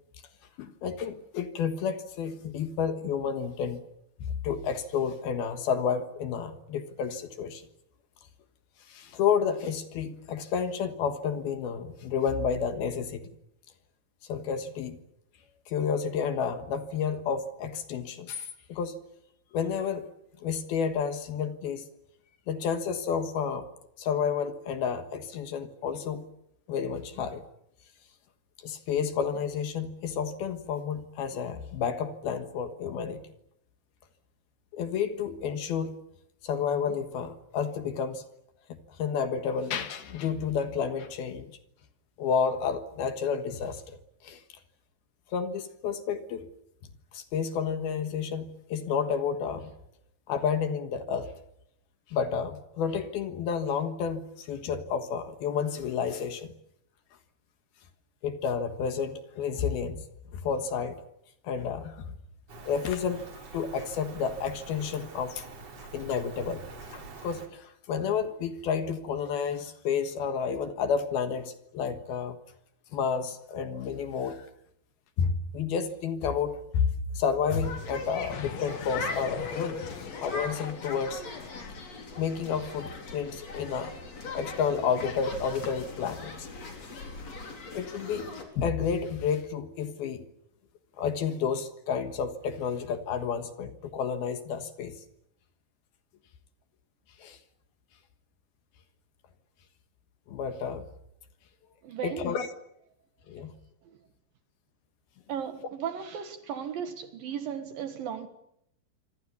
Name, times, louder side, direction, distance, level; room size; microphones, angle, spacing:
voice 1, 0.6-3.8 4.2-7.6 8.9-13.3 14.3-15.0 15.7-19.0 19.5-20.1 20.4-21.9 22.5-23.7 24.0-26.2 26.7-27.4 28.6-33.2 34.7-36.0 36.4-38.2 39.0-41.6 42.2-44.0 44.2-44.4 45.3-46.5 47.1-49.7 50.3-51.3 52.1-56.5 58.2-60.0 60.3-61.0 61.4-62.1 62.7-63.2 63.5-65.4 65.9-66.6 66.9-72.4 72.9-74.5 75.2-76.9 77.1-79.8 80.2-81.2 82.1-83.9 84.3-86.5 87.7-88.3 88.6-90.2 91.0-94.9 97.2-97.4 100.3-100.9 102.0-102.5 103.3-103.5, left 6 dB, 65° left, 3.1 m, -30 dB
Rain, 62.5-67.5, right 3 dB, 35° right, 4.7 m, -45 dB
sound 1, 77.6-88.4, left 3 dB, 35° left, 4.8 m, -40 dB
sound 2, 78.3-82.7, left 9 dB, 80° left, 4.2 m, -43 dB
voice 2, 101.8-102.3 103.8-104.0 105.3-108.3, right 8 dB, 60° right, 2.8 m, -36 dB
26.5 x 25.5 x 7.2 m
omnidirectional pair, 5.2 m